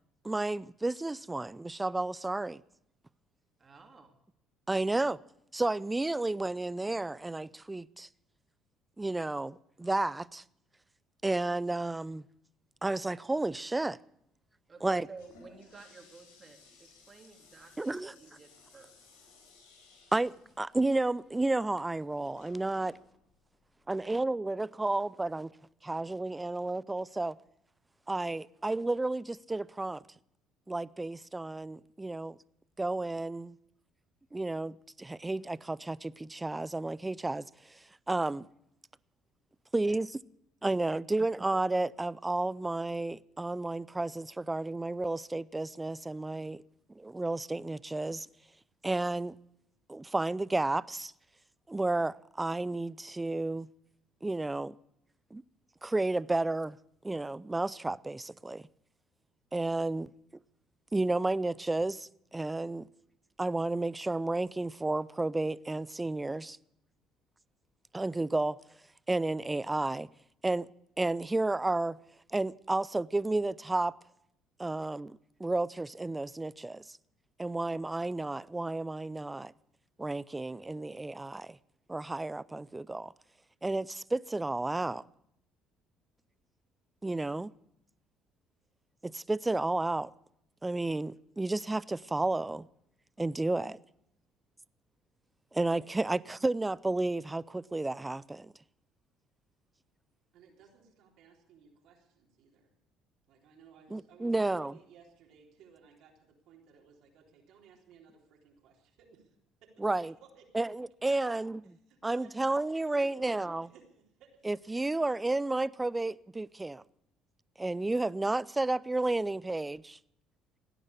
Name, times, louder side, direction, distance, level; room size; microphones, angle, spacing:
voice 1, 0.2-2.6 4.7-5.2 5.5-8.1 9.0-10.4 11.2-12.2 12.8-14.0 14.8-15.1 17.8-18.2 20.1-23.0 23.9-25.5 25.8-27.4 28.1-30.0 30.7-32.4 32.8-33.6 34.3-38.5 39.7-40.1 40.6-46.6 47.0-48.3 48.8-49.4 49.9-51.1 51.7-53.7 54.2-54.7 55.3-55.4 55.8-56.8 57.0-58.6 59.5-60.1 60.9-62.9 63.4-66.6 67.9-68.6 69.1-70.1 70.4-70.7 71.0-72.0 72.3-73.9 74.6-77.0 77.4-79.5 80.0-81.6 81.9-83.1 83.6-85.0 87.0-87.5 89.0-90.1 90.6-92.7 93.2-93.8 95.5-98.5 103.9-104.7 109.8-110.1 110.5-111.6 112.0-113.7 114.4-116.8 117.6-120.0, right 2 dB, 15° right, 0.5 m, -32 dB
voice 2, 3.6-4.2 14.7-19.0, right 4 dB, 35° right, 3.2 m, -53 dB
Toilet flush, 15.1-24.3, left 4 dB, 85° left, 4.3 m, -60 dB
voice 3, 100.3-102.7 103.3-109.2 110.2-110.5 111.0-111.5 111.9-112.4 112.8-114.5, right 7 dB, 70° right, 3.8 m, -58 dB
17.5 x 10.0 x 8.3 m
supercardioid pair, 70°, 0 cm